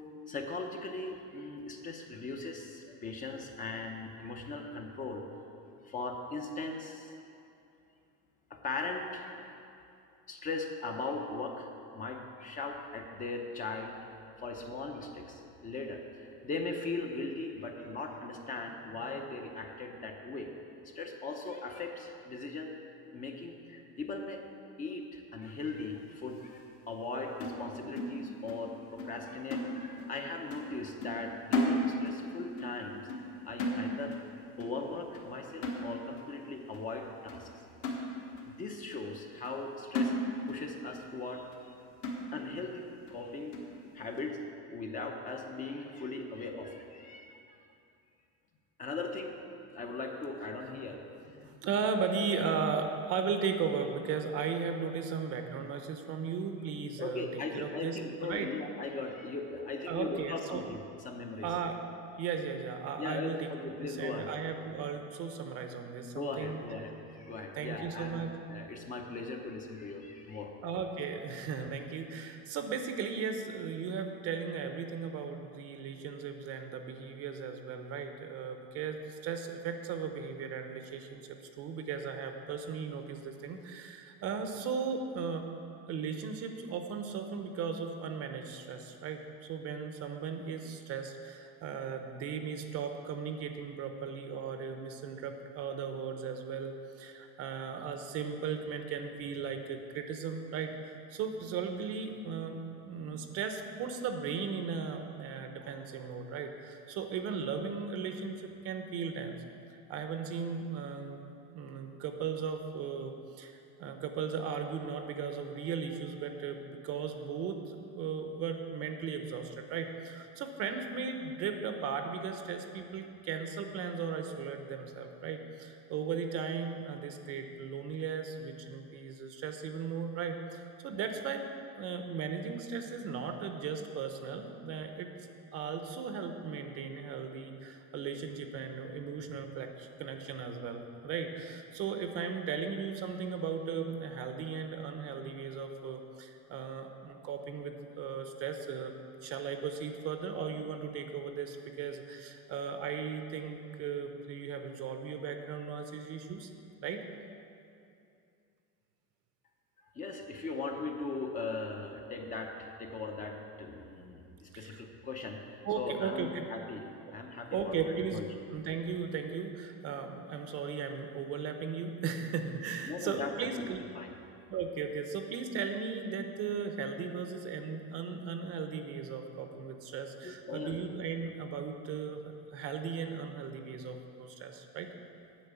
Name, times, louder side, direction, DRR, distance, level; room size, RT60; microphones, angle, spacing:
voice 1, 0.3-5.3 5.8-7.1 8.5-9.5 10.3-14.0 14.4-20.5 20.9-22.8 23.1-24.4 24.8-33.1 33.4-34.2 34.6-37.7 38.4-40.1 40.5-41.7 42.3-42.8 43.1-43.6 43.9-44.4 44.7-47.6 48.8-49.4 49.7-51.5 57.0-61.5 63.0-64.3 66.1-70.5 159.9-167.8 168.1-168.3 172.8-173.7 173.9-174.1 180.2-180.8, left 3 dB, 25° left, 3 dB, 0.7 m, -39 dB
sound 1, 27.4-28.7 29.0-29.2 29.5-30.2 30.5-30.7 31.0-32.3 32.6-32.8 33.1-33.3 33.6-34.3 34.6-34.8 35.1-35.3 35.6-36.3 36.7-36.9 37.3-37.4 37.8-38.5 38.9-39.0 39.5-39.6 39.9-40.7 41.0-41.1 41.5-41.7 42.0-42.6 43.1-43.2 43.5-43.8, left 1 dB, 55° left, 1.5 m, -34 dB
voice 2, 51.4-58.5 59.9-60.6 61.4-61.8 62.2-63.5 63.8-66.6 67.5-68.3 70.6-81.3 81.6-85.4 85.9-102.6 102.8-109.4 109.9-111.2 111.5-131.4 131.8-135.1 135.5-148.9 149.2-156.5 156.8-157.0 164.5-164.8 165.6-166.4 167.5-168.2 168.5-173.9 174.5-184.9, right 6 dB, 45° right, 6 dB, 0.8 m, -37 dB
8.6 x 6.3 x 8.1 m, 2.6 s
cardioid pair, 160°, 35 cm